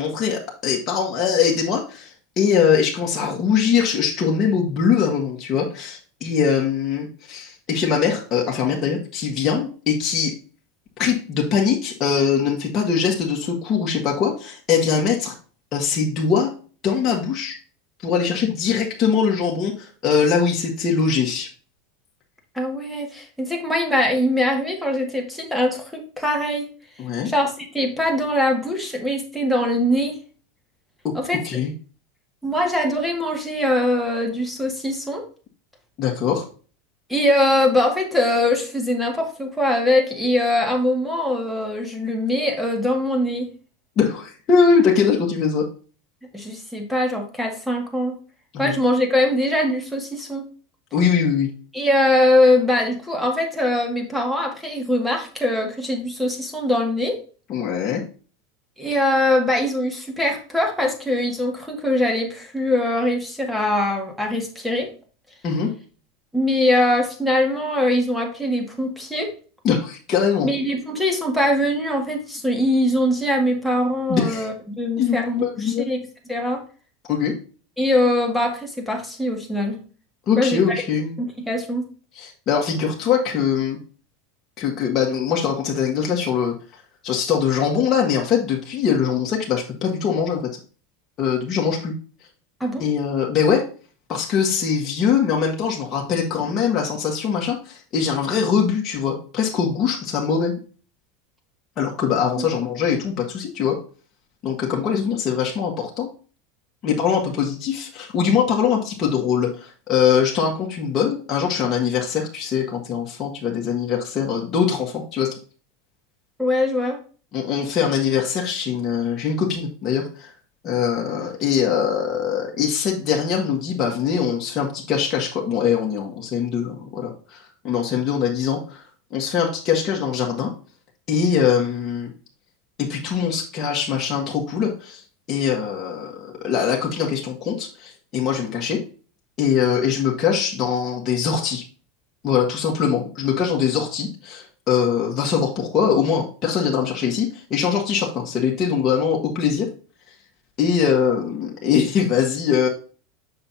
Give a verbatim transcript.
Mon frère: «Eh pardon, heu, aidez-moi» et heu et je commence à rougir, je je tourne même au bleu à un moment, tu vois? Et hem et puis il y a ma mère, heu, infirmière d'ailleurs, qui vient et qui, pris de panique, heu, ne me fait pas de geste de secours ou je sais pas quoi. Elle vient mettre, heu, ses doigts dans ma bouche pour aller chercher directement le jambon, heu, là où il s'était logé. Ah ouais, et tu sais que moi, il m'a il m'est arrivé quand j'étais petite un truc pareil. Ouais. Genre, c'était pas dans la bouche, mais c'était dans le nez. En O fait, OK. moi, j'adorais manger euh, du saucisson. D'accord. Et euh, bah, en fait, euh, je faisais n'importe quoi avec. Et euh, à un moment, euh, je le mets euh, dans mon nez. Tu as quel âge quand tu fais ça? Je sais pas, genre quatre cinq ans. Quoi, je Ouais. mangeais quand même déjà du saucisson. Oui, oui, oui, oui. Et euh, bah, du coup, en fait, euh, mes parents, après, ils remarquent euh, que j'ai du saucisson dans le nez. Ouais. Et euh, bah, ils ont eu super peur parce qu'ils ont cru que j'allais plus euh, réussir à, à respirer. Mmh. Mais euh, finalement, euh, ils ont appelé les pompiers. Mais Carrément. les pompiers, ils sont pas venus. En fait, ils, sont- ils ont dit à mes parents euh, de me Ils ont faire pas vu. boucher, et cetera. OK. Et euh, bah, après, c'est parti au final. Moi, OK, j'ai pas eu de OK. complications. Bah, alors figure-toi que que que bah, donc moi je te raconte cette anecdote-là sur le sur cette histoire de jambon là, mais en fait depuis, heu, le jambon sec, bah, je peux pas du tout en manger en fait. Heu, depuis j'en mange plus Ah bon? et heu, beh, ouais, parce que c'est vieux, mais en même temps je me rappelle quand même la sensation machin et j'ai un vrai rebut, tu vois? Presque au goût, je trouve ça mauvais. Alors que, bah, avant ça j'en mangeais et tout, pas de souci, tu vois? Donc heu, comme quoi les souvenirs c'est vachement important. Mais parlons un peu positif, ou du moins parlons un petit peu drôle. Heu, je t'en raconte une bonne. Un jour, je suis à un anniversaire, tu sais, quand tu es enfant, tu vas à des anniversaires, heu, d'autres enfants, tu vois ce truc? Ouais, je vois. On on fait un anniversaire chez une, heu, chez une copine d'ailleurs, heu et heu et cette dernière nous dit: «Bah, venez, on se fait un petit cache-cache, quoi». Bon, eh, on est en C M deux, hein, voilà. On est en C M deux, on a dix ans. On se fait un petit cache-cache dans le jardin et hem et puis tout le monde se cache, machin, trop cool. Et heu, la la copine en question compte et moi je vais me cacher et heu et je me cache dans des orties. Voilà, tout simplement. Je me cache dans des orties, heu, va savoir pourquoi, au moins personne viendra me chercher ici et je suis en short t-shirt, hein, c'est l'été donc vraiment au plaisir et hem et vas-y, heu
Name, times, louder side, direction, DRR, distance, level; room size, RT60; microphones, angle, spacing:
voice 1, 0.0-2.1 2.4-10.3 11.0-15.3 15.7-16.5 16.8-17.6 18.0-21.5 27.0-27.3 31.0-31.1 31.4-31.7 36.0-36.4 44.0-45.6 48.5-48.8 50.9-51.5 57.5-58.0 65.4-65.7 69.6-70.5 74.1-74.5 75.0-75.8 77.1-77.3 80.3-81.1 82.1-83.8 84.6-86.5 87.0-90.5 91.2-91.9 92.8-93.6 94.1-100.5 101.8-103.8 104.4-106.1 106.8-115.3 117.3-120.3 120.6-128.8 129.1-130.5 131.1-132.1 132.8-135.0 135.3-138.8 139.4-141.6 142.2-149.7 150.6-152.7, left 7 dB, 40° left, -2 dB, 1.6 m, -22 dB
voice 2, 22.5-26.6 27.2-30.2 31.1-31.4 32.4-35.2 37.1-43.5 46.3-48.2 48.6-50.5 51.7-57.2 58.8-64.9 66.3-69.3 70.4-76.0 76.3-76.6 77.8-79.8 80.4-80.8 81.2-81.8 92.6-92.9 102.3-102.5 116.4-117.0, left 1 dB, ahead, 2 dB, 1.8 m, -22 dB
6.7 x 5.8 x 2.7 m, 0.38 s
supercardioid pair, 115°, 0 cm